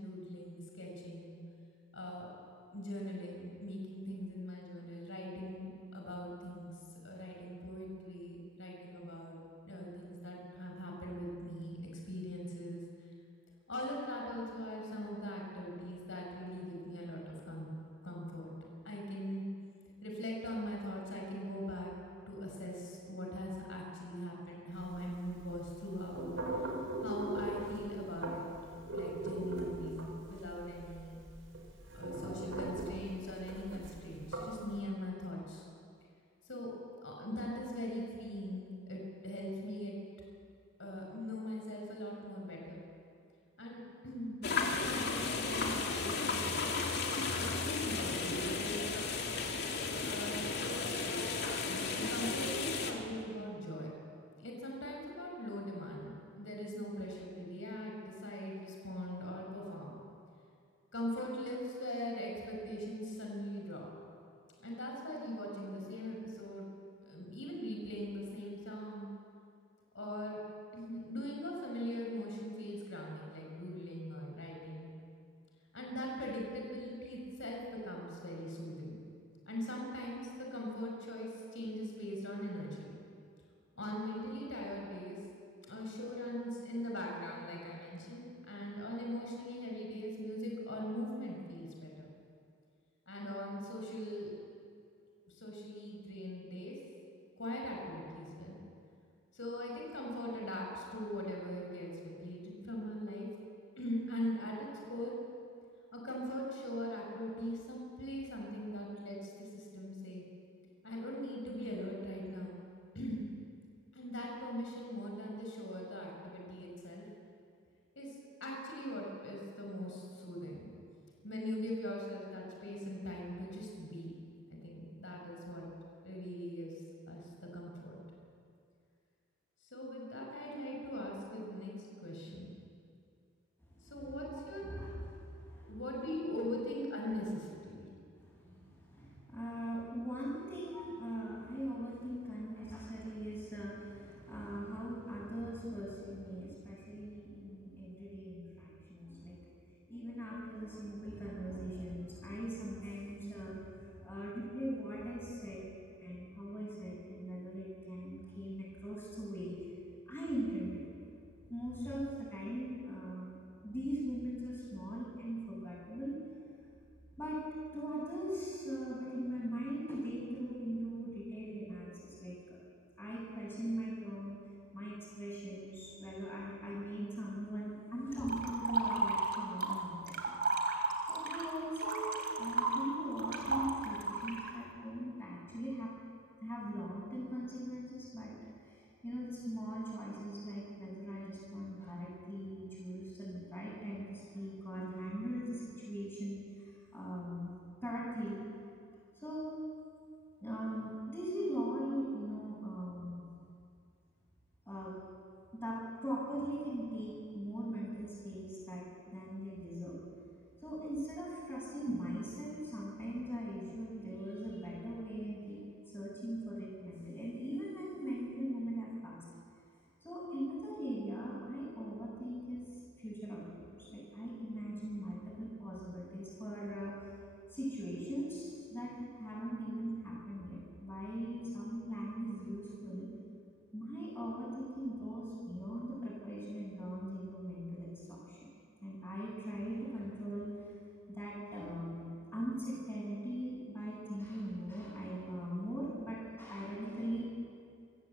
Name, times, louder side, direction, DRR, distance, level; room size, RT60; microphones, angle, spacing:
voice 1, 0.0-1.4 1.9-2.3 2.7-6.7 7.0-9.4 9.6-11.8 12.1-12.8 13.7-17.7 18.0-18.5 18.9-19.4 20.0-21.9 22.3-26.3 27.0-28.5 28.9-31.2 31.9-35.6 36.5-36.7 37.0-40.0 40.8-42.9 43.6-46.5 47.4-48.9 50.0-50.5 51.7-53.9 54.4-60.0 60.9-63.9 64.6-66.7 67.0-69.1 69.9-70.4 70.7-74.9 75.7-79.0 79.5-82.9 83.8-85.2 85.6-92.1 93.1-94.3 95.3-96.7 97.4-98.6 99.3-103.3 103.8-105.2 105.9-110.2 110.8-112.5 112.9-113.3 113.9-117.1 118.0-120.7 121.2-124.1 124.5-125.6 126.0-126.7 127.1-128.0 129.7-132.5 133.8-134.6 135.6-137.9, equal, 75° left, 0 dB, 5.4 m, -41 dB
sound 1, 24.8-34.7, right 1 dB, 80° right, 4.6 m, -40 dB
sound 2, 44.4-52.9, left 4 dB, 60° left, 2.6 m, -34 dB
voice 2, 133.6-136.3 138.2-149.4 149.9-155.7 156.0-159.7 160.1-160.8 161.5-163.3 163.6-166.2 167.2-167.4 167.7-172.6 173.0-174.4 174.7-180.4 180.6-185.9 186.4-188.3 188.7-196.4 196.9-197.5 197.8-198.4 199.2-199.5 200.4-203.3 204.7-204.9 205.5-210.0 210.6-215.6 215.9-219.2 220.0-222.6 223.0-226.9 227.5-233.1 233.7-238.5 238.8-240.5 241.1-242.0 242.3-247.2, equal, 10° left, -9 dB, 7.3 m, -41 dB
sound 3, 178.3-179.8 180.1-184.5, right 3 dB, 55° right, 3.1 m, -33 dB
27.5 x 16.0 x 8.3 m, 2.3 s
head